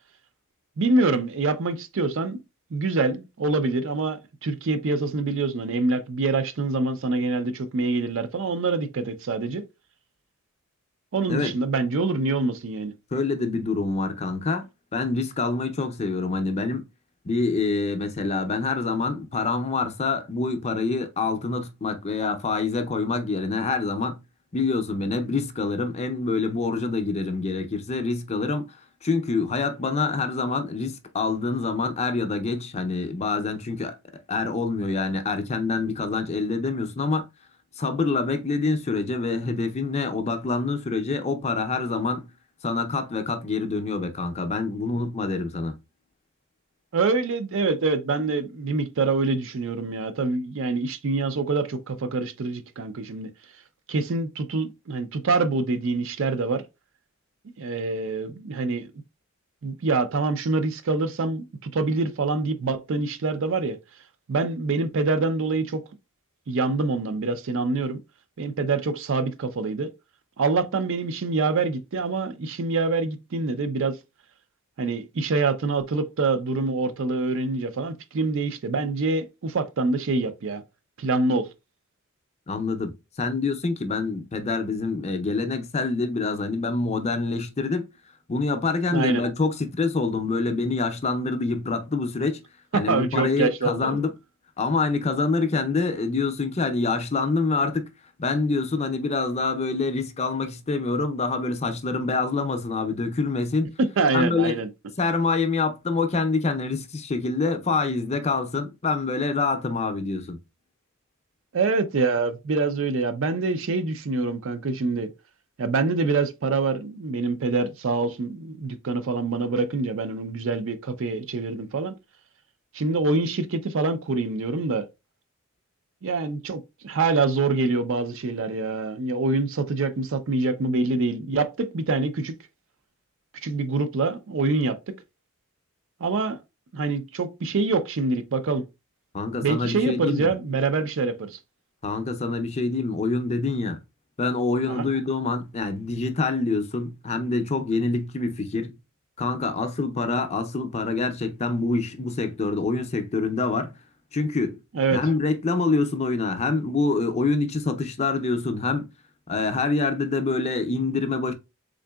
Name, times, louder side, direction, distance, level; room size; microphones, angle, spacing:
voice 1, 0.8-2.4 2.7-9.6 11.1-12.9 46.9-53.3 53.9-56.6 57.6-58.9 59.6-63.8 64.3-65.8 66.5-68.0 68.4-69.9 70.4-74.0 74.8-80.6 81.0-81.5 88.9-89.2 92.7-94.0 103.8-104.7 111.5-115.1 115.6-121.9 122.7-124.9 126.0-132.3 133.4-134.8 136.0-136.4 136.7-138.6 139.4-141.4 144.7-144.9 154.7-155.0, right 3 dB, 65° right, 0.5 m, -25 dB
voice 2, 13.1-14.7 14.9-16.8 17.2-24.2 24.5-28.8 29.0-33.9 34.3-37.2 37.8-42.3 42.6-45.8 82.5-82.9 83.2-87.9 88.3-92.4 92.7-94.1 94.6-97.9 98.2-103.7 104.1-104.6 105.0-110.4 139.1-140.3 141.8-143.8 144.2-148.7 149.2-153.7 154.1-154.6 154.9-158.9 159.3-161.3, left 3 dB, 30° left, 0.5 m, -26 dB
3.8 x 3.5 x 2.2 m
head